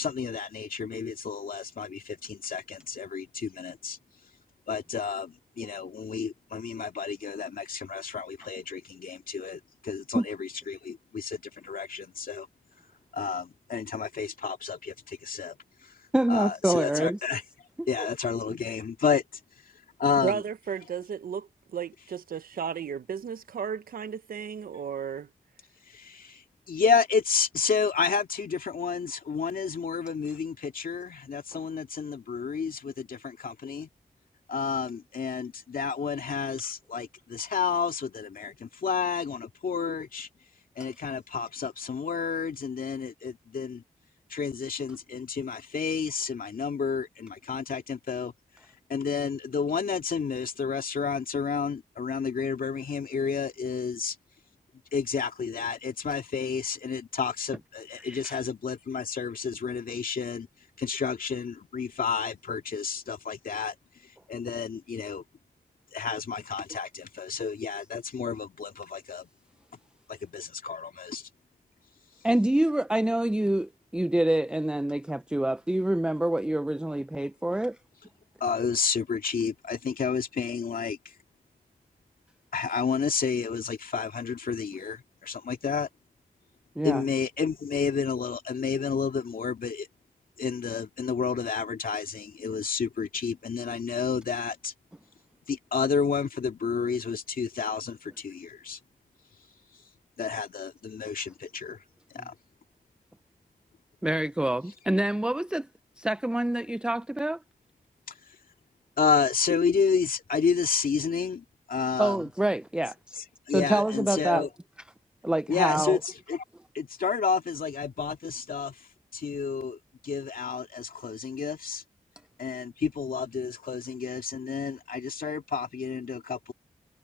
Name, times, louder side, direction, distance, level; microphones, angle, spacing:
voice 1, 0.0-4.0 4.7-12.5 13.1-15.6 15.8-15.9 16.3-17.4 17.9-19.2 20.0-20.4 25.9-33.9 34.5-40.3 40.8-43.8 44.3-48.3 48.9-54.2 54.9-60.5 60.8-63.8 64.3-65.2 65.9-69.3 70.1-71.3 78.4-81.0 82.5-85.9 86.8-89.9 90.4-94.7 95.5-98.8 100.2-101.8 102.1-102.3 109.0-112.2 113.2-114.5 115.5-116.4 116.7-118.8 119.1-119.8 120.0-121.8 122.4-126.5, left 6 dB, 75° left, 2.4 m, -30 dB
voice 2, 16.1-17.2 17.8-17.9 31.5-31.6 58.0-58.4 72.2-77.8 86.8-87.0 102.2-102.3 104.0-105.7 106.0-107.4 112.0-113.2 113.5-114.5 115.2-116.0, right 1 dB, 5° right, 0.5 m, -26 dB
voice 3, 20.2-25.3, right 7 dB, 90° right, 1.0 m, -34 dB
cardioid pair, 50°, 15 cm